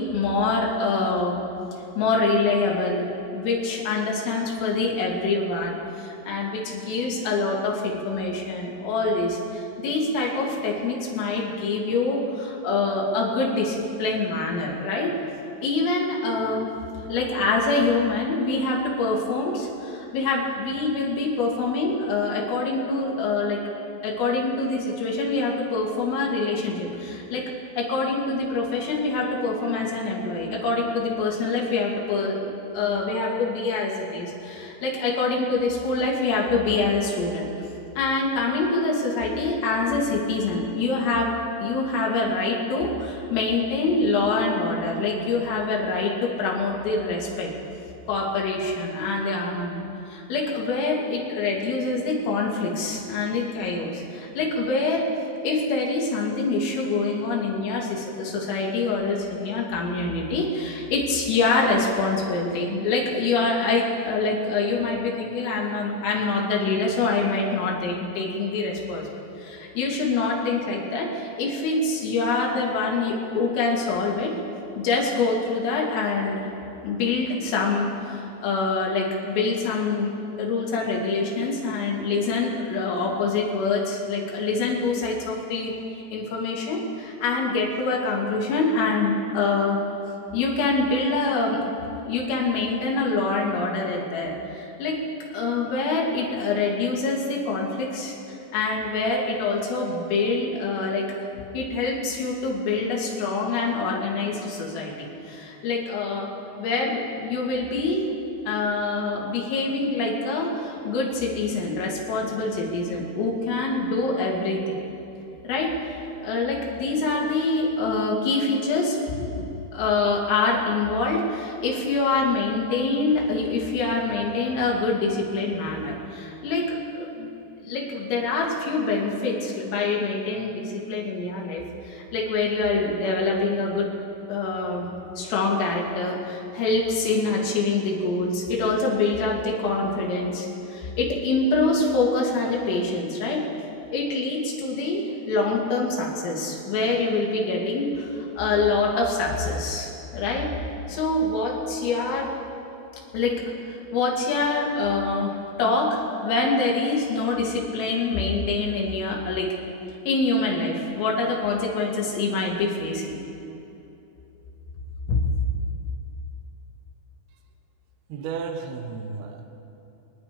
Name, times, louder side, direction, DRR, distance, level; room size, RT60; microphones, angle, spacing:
voice 1, 0.0-1.4 2.0-15.1 15.6-16.7 17.1-23.6 24.0-27.5 27.8-37.5 38.0-41.3 41.6-47.5 48.1-55.1 55.4-74.3 74.8-76.5 76.8-89.8 90.3-91.6 92.1-95.0 95.3-98.2 98.5-101.1 101.5-106.3 106.6-108.1 108.5-114.7 115.4-127.3 127.6-133.9 134.3-143.4 143.9-150.5 150.9-152.3 153.1-153.4 153.7-159.5 160.1-163.2 165.1-165.2, left 3 dB, 80° left, -2 dB, 5.0 m, -25 dB
voice 2, 168.1-169.6, right 5 dB, 75° right, 5 dB, 2.4 m, -33 dB
26.5 x 10.5 x 5.1 m, 3.0 s
omnidirectional pair, 5.8 m